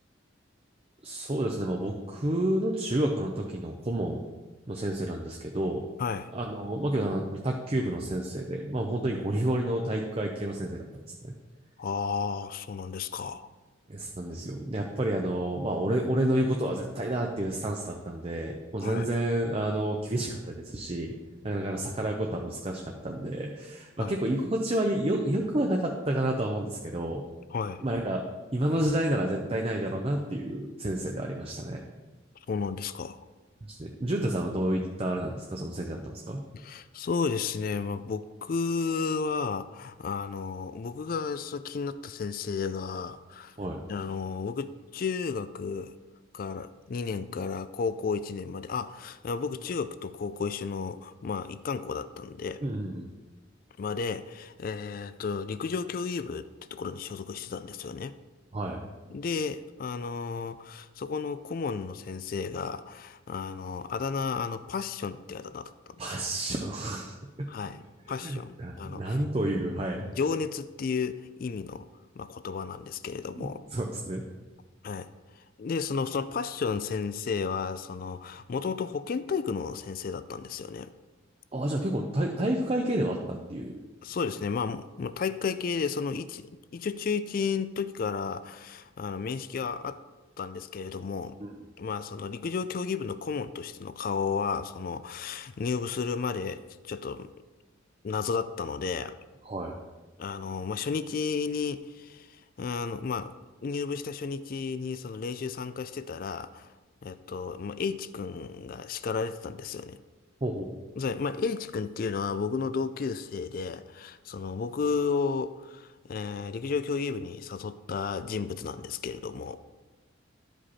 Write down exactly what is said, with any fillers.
そうですね、まあ、僕の中学の時の顧問の先生なんですけど、はい。あの、まあ、けどあの卓球部の先生で、まあ、本当にゴリゴリの体育会系の先生だったんですね。ああ、そうなんですか。ですなんですよ。でやっぱりあの、まあ、俺、俺の言うことは絶対だっていうスタンスだったんで、もう全はい。然、あの、厳しかったですし、だから逆らうことは難しかったんで、まあ、結構居心地はよ、よくはなかったかなとは思うんですけど、はい。まあなんか、今の時代なら絶対ないだろうなっていう先生でありましたね。そうなんですか。そしてジュンタさんはどういったあれなんですか、その先生だったんですか？そうですね。まあ、僕は、あの、僕がその気になった先生が、あはの、僕、中学からにねんから高校いちねんまで、あ、僕、中学と高校一緒の、まあ、一貫校だったんい。うんうで、んまで、えっと、陸上競技部ってところに所属してたんですよね。うん。はで、あの、そこの顧問の先生が、あの、あだ名、あの、パッションってあだ名だったい。パッんですよ。ショはい。パッション。あン。の、なんという、はい。情熱っていう意味の、まあ、言葉なんですけれども、そうですね。はい。で、その、そのパッション先生は、その、もともと保健体育の先生だったんですよね。あ、じゃあ結構体、体育会系ではあったっていう。そうですね。まあ、まあ体育会系で、その一、一応中いちの時から、あの、面識はあったんですけれども、うん。まあ、その陸上競技部の顧問としての顔は、その、入部するまで、ちょっと謎だったので、はあの、まあ、初日に、あの、まあ、入部した初日にその練習参加してたら、えっと、まあ、H 君が叱られてたんですよね。い。ほで、まあ、H 君っていうのは僕の同級生で、その僕を、えー陸上競技部に誘った人物なんですけれども、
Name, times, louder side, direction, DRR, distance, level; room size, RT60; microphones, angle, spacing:
voice 1, 1.0-4.2 4.7-5.8 6.3-10.8 11.2-11.3 13.9-21.1 21.4-27.2 27.8-28.2 28.5-31.8 33.6-36.4 43.6-43.8 52.6-53.0 58.5-58.8 66.0-67.5 68.2-70.0 73.4-74.2 81.5-83.7 91.4-91.5 99.4-99.7 110.4-110.7, right 1 dB, 30° right, 1 dB, 0.6 m, -30 dB
voice 2, 6.0-6.3 11.8-13.5 18.8-19.1 24.0-24.2 27.5-27.8 32.5-33.2 36.5-43.6 43.9-45.9 46.3-52.6 53.8-58.1 59.1-65.7 66.1-66.2 67.5-67.8 68.1-69.2 69.9-71.9 72.2-73.6 74.8-75.1 75.6-80.9 84.0-90.0 90.4-91.4 91.8-97.3 98.0-99.2 100.2-103.3 103.6-106.7 107.0-110.0 111.0-119.6, left 5 dB, 45° left, 13 dB, 0.3 m, -33 dB
11.5 x 5.2 x 4.2 m, 1.2 s
head